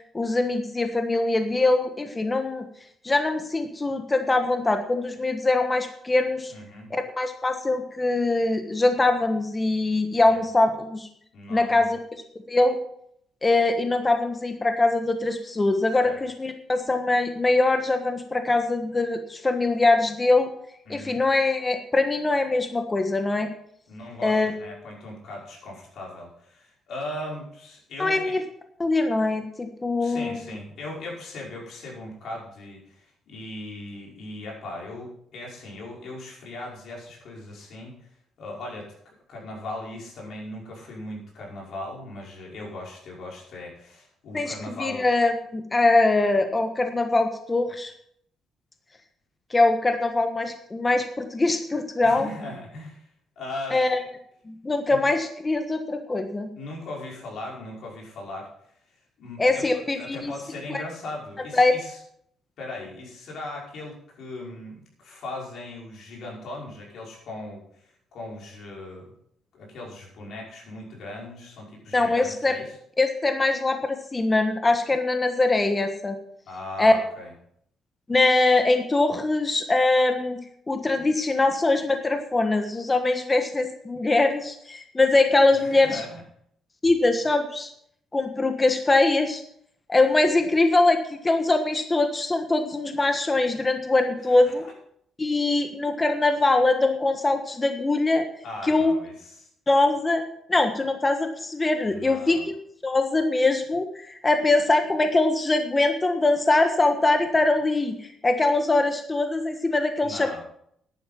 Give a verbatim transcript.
os amigos e a família dele, enfim, não, já não me sinto tanto à vontade. Quando os miúdos eram mais pequenos, Uhum. era mais fácil que jantávamos e, e almoçávamos na Ok. casa mesmo dele, eh, e não estávamos a ir para a casa de outras pessoas. Agora que Certo. os miúdos já são mai- maiores, já vamos para a casa de- dos familiares dele. Enfim, Uhum. não é, para mim não é a mesma coisa, não é? Não gostas, né? Põe-te um bocado desconfortável. Ahm, Não é eu, a minha família, não é? Sim, Tipo, sim, eu, eu percebo, eu percebo um bocado de, e, e epá, eu, é assim, eu, eu os feriados e essas coisas assim, ah, olha, de c- carnaval e isso também nunca fui muito de carnaval, mas eh, eu gosto, eu gosto, é o tens que vir carnaval, a- a- ao Carnaval de Torres, que é o carnaval mais, mais português de Portugal. Ah, Nunca n- mais querias outra coisa. nunca ouvi falar, nunca ouvi falar. Hum, É assim, eu ap- Até vivi pode ser cinco anos engraçado. na Isso, Madeira. isso, espera aí, isso será aquele que, hum, que fazem os gigantones, aqueles com, com os, eh, aqueles bonecos muito grandes, são tipo Não, gigantes, esse é é, isso? esse é mais lá para cima. Acho que é na Nazaré essa. Ah, ok. Na- em Torres, hum, o tradicional são as matrafonas. Os homens vestem-se de mulheres, mas é aquelas mulheres vestidas, sabes? Com perucas feias. Eh, O mais incrível é que aqueles homens todos são todos uns machões durante o ano todo e no carnaval andam com saltos de agulha que Ah, eu não, isso. invejosa. Não, tu não estás a perceber. Eu fico Não. invejosa mesmo a pensar como é que eles aguentam dançar, saltar e estar ali aquelas horas todas em cima daquele chapéu. Não.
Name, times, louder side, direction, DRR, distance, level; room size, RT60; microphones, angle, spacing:
voice 1, 0.1-2.6 3.0-6.5 6.9-11.1 11.5-12.0 12.5-12.8 13.4-20.5 20.9-23.5 24.2-24.5 28.0-28.4 28.8-30.5 44.3-47.9 49.5-52.3 53.7-54.0 54.5-56.5 59.4-60.3 60.7-60.8 61.5-61.7 71.9-72.6 73.0-76.2 76.8-76.9 78.1-80.4 80.7-86.0 86.8-87.7 88.1-89.4 89.9-94.6 95.2-98.3 98.6-98.9 99.7-100.2 100.5-102.5 102.8-108.0 108.2-110.4, left 2 dB, 25° left, 6 dB, 1.3 m, -22 dB
voice 2, 6.5-6.9 10.2-10.4 11.3-11.9 16.0-16.2 20.9-21.2 23.9-28.4 30.0-38.1 38.4-45.1 52.0-53.1 53.4-53.8 54.9-55.0 56.6-58.5 59.2-59.7 60.0-62.0 62.6-69.1 69.5-72.7 76.5-77.3 85.5-86.2 94.2-94.5 98.4-99.5 101.8-102.5 110.0-110.4, left 2 dB, 70° left, -2 dB, 5.5 m, -38 dB
11.0 x 9.6 x 5.9 m, 0.69 s
cardioid pair, 90°, 0 cm